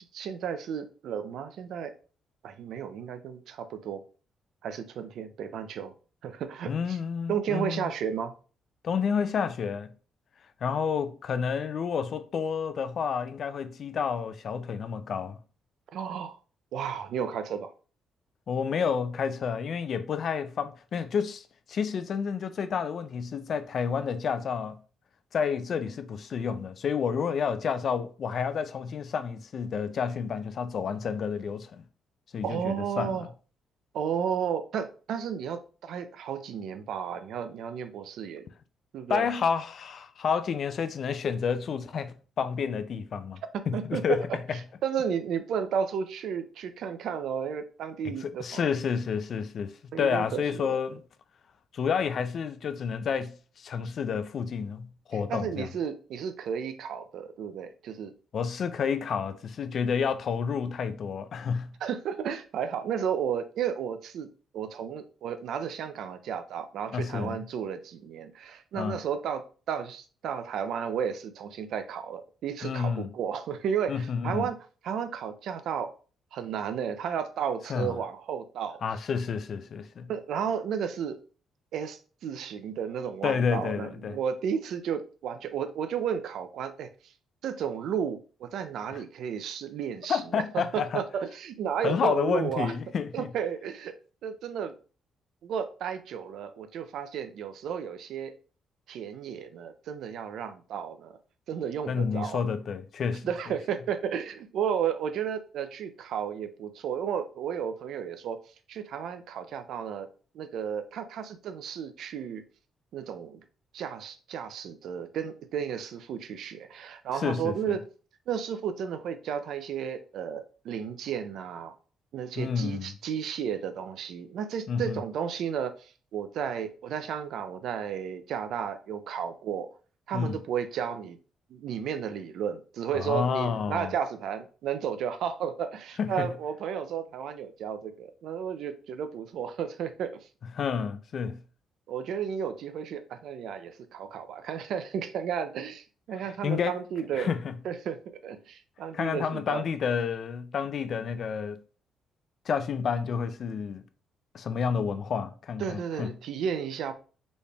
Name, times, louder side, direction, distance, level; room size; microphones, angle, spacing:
voice 1, 0.0-1.9 2.4-4.0 4.6-5.9 6.2-7.0 7.3-8.3 15.9-16.4 16.7-17.7 32.4-33.3 33.9-38.4 38.9-39.3 43.5-44.4 44.8-48.6 49.9-50.8 55.1-58.1 61.8-74.6 74.8-75.9 76.3-78.8 80.1-81.2 81.7-86.9 87.4-90.6 90.9-92.7 93.1-93.9 94.2-94.7 95.4-98.3 98.9-101.2 101.5-102.4 103.2-108.4 108.7-110.1 110.3-112.4 112.9-113.4 113.7-117.8 118.3-121.7 122.1-129.7 130.1-131.2 131.5-140.2 141.9-147.3 147.6-149.6 155.6-156.9, right 8 dB, 75° right, 0.4 m, -33 dB
voice 2, 6.7-7.9 8.8-9.9 10.6-15.4 18.5-24.8 25.3-31.8 32.3-33.3 39.1-44.6 48.0-51.0 51.7-55.7 58.3-61.7 66.9-67.4 68.8-69.0 72.6-73.1 73.9-74.5 77.7-78.0 78.8-80.1 83.2-84.2 88.9-89.0 90.1-91.0 91.8-93.3 101.9-103.3 117.1-117.8 122.4-122.9 124.7-125.0 130.1-130.4 132.9-133.9 136.0-136.3 140.6-141.4 146.2-146.8 147.1-147.6 148.9-151.6 152.5-153.8 154.3-156.1, left 6 dB, 55° left, 0.4 m, -30 dB
4.1 x 3.3 x 2.3 m
cardioid pair, 90°, 0 cm